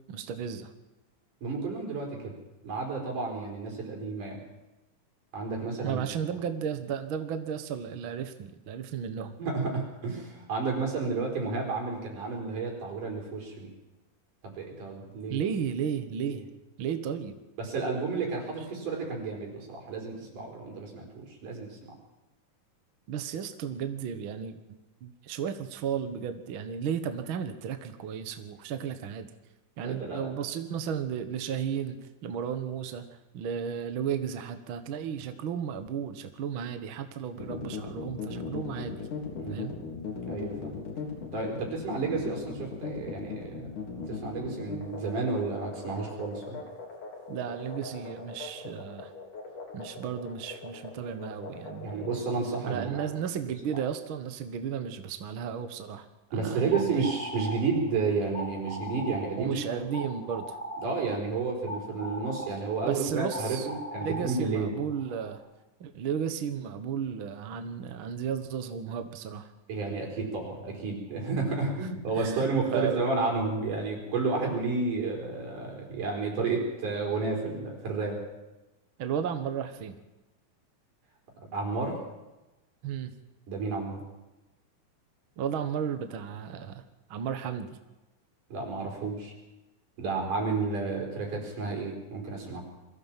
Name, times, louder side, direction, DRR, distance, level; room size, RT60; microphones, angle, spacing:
voice 1, 0.1-0.7 5.8-9.3 15.3-16.5 16.8-17.4 23.1-29.3 29.8-39.1 39.5-39.8 47.3-49.1 49.7-52.1 52.6-57.1 59.4-60.6 62.8-63.7 64.0-65.4 65.8-69.5 72.1-73.0 79.0-80.0 82.8-83.1 85.4-86.8 87.1-87.8, right 8 dB, 55° right, 8 dB, 1.5 m, -34 dB
voice 2, 1.4-2.4 2.6-4.4 5.3-6.0 9.4-13.7 14.4-15.4 17.6-21.9 29.8-30.3 39.4-39.7 40.3-40.7 41.3-43.7 44.1-46.6 51.8-53.2 56.3-59.8 60.8-64.7 69.7-78.2 81.5-82.0 83.5-84.0 88.5-89.3 90.0-92.6, right 4 dB, 75° right, 1 dB, 5.9 m, -31 dB
sound 1, 37.4-52.2, left 5 dB, 75° left, 5.4 m, -39 dB
sound 2, 56.6-65.4, equal, 10° right, 4.6 m, -40 dB
23.0 x 15.5 x 7.4 m, 1.0 s
omnidirectional pair, 3.6 m